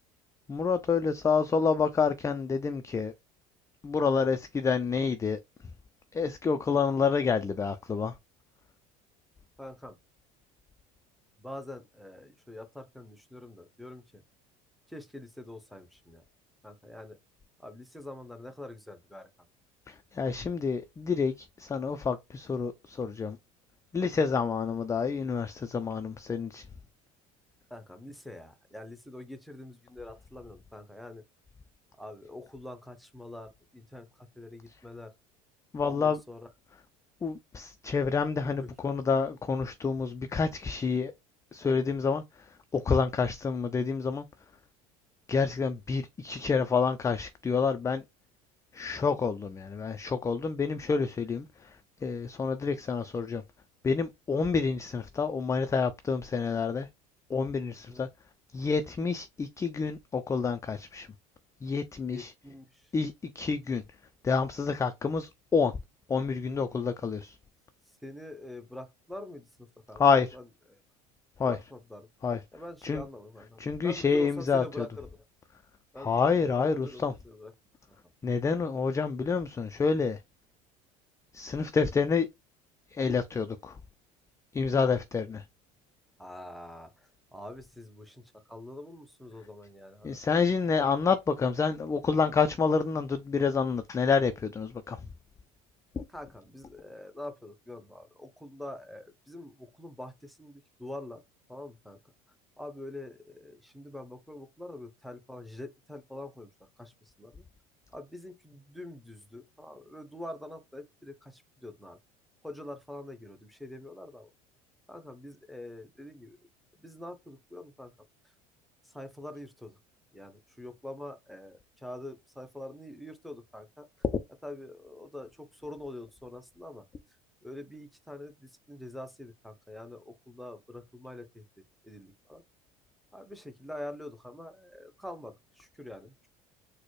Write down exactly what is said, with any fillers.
Murat öyle sağa sola bakarken dedim ki buralar eskiden neydi? Eski okul anıları geldi be aklıma. Kankam, bazen e, şöyle yatarken düşünüyorum da diyorum ki keşke lisede olsaymışım ya. Kanka yani abi lise zamanları ne kadar güzeldi be Erkan. Ya şimdi direkt sana ufak bir soru soracağım. Lise zamanı mı daha iyi, üniversite zamanı mı senin için? Kankam lise ya. Yani lisede o geçirdiğimiz günleri hatırlamıyorum kanka. Yani abi okuldan kaçmalar, internet kafelere gitmeler. Ondan Vallahi sonra bu çevremde hani bu buyur. konuda konuştuğumuz birkaç kişiyi söylediğim zaman okuldan kaçtın mı dediğim zaman gerçekten bir iki kere falan kaçtık diyorlar. Ben şok oldum yani. Ben şok oldum. Benim şöyle söyleyeyim. Ee, sonra direkt sana soracağım. Benim on birinci sınıfta o manita yaptığım senelerde on birinci Hı hı. sınıfta yetmiş iki gün okuldan kaçmışım. yetmiş iki gün. Devamsızlık hakkımız on. on bir günde okulda kalıyorsun. Seni e, bıraktılar mıydı sınıfta kanka? Hayır. Ben e, Hayır. bırakmadılar. Hayır. Ya ben şeyi Çünkü, anlamadım kankam. çünkü Ben müdür şeye olsam imza seni atıyordum. bırakırdım. Ben Hayır, hayır müdür ustam. olsam seni bırakırdım kankam. Neden hocam biliyor musun? Şöyle sınıf defterine el atıyorduk. İmza defterine. Aa, abi siz bu işin çakallığını bulmuşsunuz o zaman yani E, ha. sen şimdi anlat bakalım. Sen okuldan kaçmalarından tut biraz anlat. Neler yapıyordunuz bakalım. Kanka biz e, ne yapıyorduk biliyor musun abi? Okulda e, bizim okulun bahçesindeki duvarlar, tamam mı kanka? Abi öyle e, şimdi ben bakıyorum okullarda böyle tel falan, jiletli tel falan koymuşlar kaçmasınlar diye. Abi bizimki dümdüzdü. Tamam mı? Böyle duvardan atlayıp direkt kaçıp gidiyordun abi. Hocalar falan da geliyordu. Bir şey demiyorlardı ama. Kanka biz e, dediğim gibi biz ne yapıyorduk biliyor musun kanka? Sayfaları yırtıyorduk. Yani şu yoklama e, kağıdı sayfalarını yırtıyorduk kanka. Ya tabii o da çok sorun oluyordu sonrasında ama öyle bir iki tane de disiplin cezası yedik kanka. Yani okulda bırakılmayla tehdit edildik falan. Abi bir şekilde ayarlıyorduk ama e, kalmadık şükür yani.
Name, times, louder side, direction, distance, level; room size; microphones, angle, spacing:
voice 1, 0.5-3.1 3.8-5.7 6.1-8.2 19.9-23.4 23.9-26.7 35.7-36.2 37.2-41.1 41.5-44.3 45.3-48.0 48.7-53.4 53.8-56.9 57.3-58.1 58.5-61.1 61.6-62.3 62.9-63.8 64.2-65.7 66.1-67.4 70.0-70.4 71.4-71.6 72.2-72.4 72.8-73.0 73.6-74.9 76.0-77.1 78.2-80.2 81.3-82.3 82.9-83.8 84.5-85.5 90.0-95.1 95.9-96.1, left 5 dB, 15° left, 0.4 m, -28 dB
voice 2, 9.6-10.0 11.4-14.2 14.9-16.2 16.6-17.2 17.6-19.3 27.7-31.2 31.9-35.1 35.8-36.5 38.6-38.7 57.9-58.0 62.1-62.9 67.9-70.4 70.7-70.8 71.5-72.1 72.5-75.2 75.9-76.1 76.6-77.5 86.2-90.2 90.8-90.9 96.1-101.2 101.5-102.0 102.6-106.5 106.8-107.4 107.9-112.0 112.4-114.3 114.9-116.4 116.8-117.9 118.8-119.8 120.1-123.9 124.4-126.8 127.4-132.4 133.1-136.3, left 1 dB, ahead, 0.7 m, -45 dB
4.0 x 2.1 x 3.1 m
hypercardioid pair, 80°, 18 cm